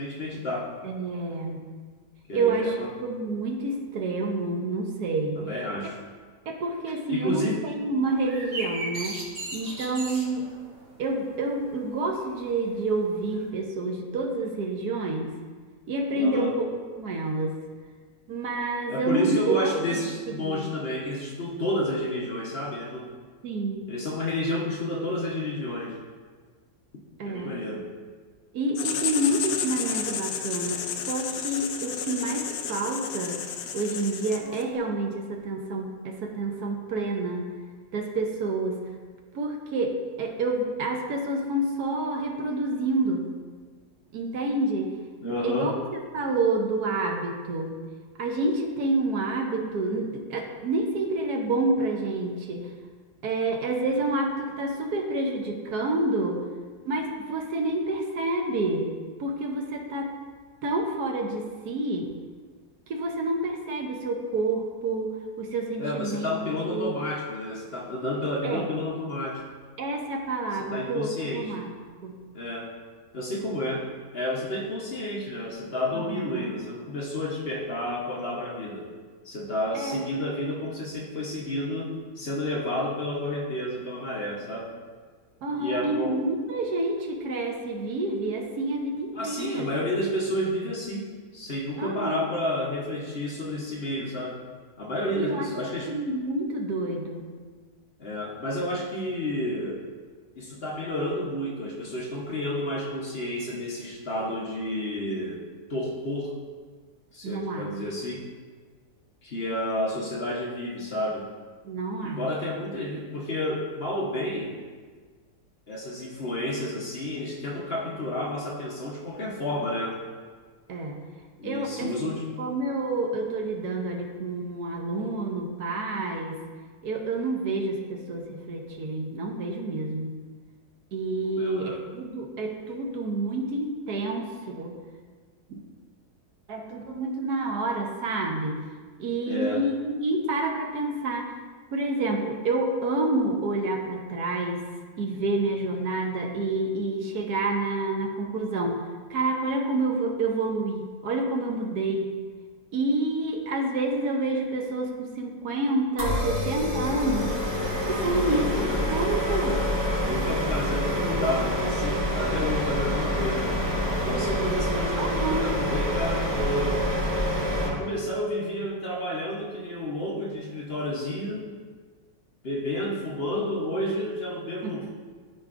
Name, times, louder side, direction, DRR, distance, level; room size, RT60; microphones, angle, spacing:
voice 1, 0.0-0.7 2.3-2.9 5.3-6.0 7.1-7.6 16.1-16.5 18.9-23.1 23.9-26.0 27.2-27.8 45.2-45.7 65.8-69.4 70.6-71.6 72.3-72.7 73.1-73.9 74.1-78.9 79.2-84.7 85.5-86.2 89.1-94.4 94.8-95.9 98.0-99.8 100.4-105.4 105.7-106.3 107.1-108.2 109.2-111.3 112.0-114.6 115.7-120.0 121.4-122.3 131.2-131.8 139.3-139.6 158.0-158.8 160.0-163.6 164.0-166.8 167.6-171.5 172.4-174.9, left 1 dB, 45° left, -3 dB, 1.1 m, -30 dB
voice 2, 0.8-1.6 2.3-5.5 6.5-9.2 9.5-10.5 11.0-15.3 15.9-16.7 17.0-17.6 18.3-19.7 20.3-20.6 23.4-23.9 27.2-27.5 28.5-33.4 33.7-37.5 37.9-38.8 39.3-43.3 44.1-44.9 45.2-47.7 48.2-52.7 53.2-56.4 56.9-58.9 59.2-60.1 60.6-62.1 62.9-65.1 65.4-66.9 68.4-68.7 69.8-71.7 72.0-72.2 75.9-76.5 79.7-80.0 85.4-89.7 91.8-92.2 95.1-95.5 95.9-97.3 107.2-107.7 111.6-112.3 120.7-121.0 121.4-122.1 122.4-126.4 126.8-130.2 130.9-134.8 136.5-138.6 139.0-141.3 141.7-144.7 145.0-148.8 149.1-152.1 152.7-157.3 157.8-159.7 165.0-165.5 174.6-174.7, right 2 dB, 80° right, 2 dB, 1.4 m, -28 dB
sound 1, 8.1-13.5, right 2 dB, 40° right, 1.2 m, -38 dB
Writing, 28.8-34.7, left 8 dB, 75° left, 1.0 m, -32 dB
sound 2, 156.0-167.7, equal, 60° right, 2.8 m, -27 dB
13.0 x 4.4 x 2.5 m, 1.5 s
omnidirectional pair, 1.6 m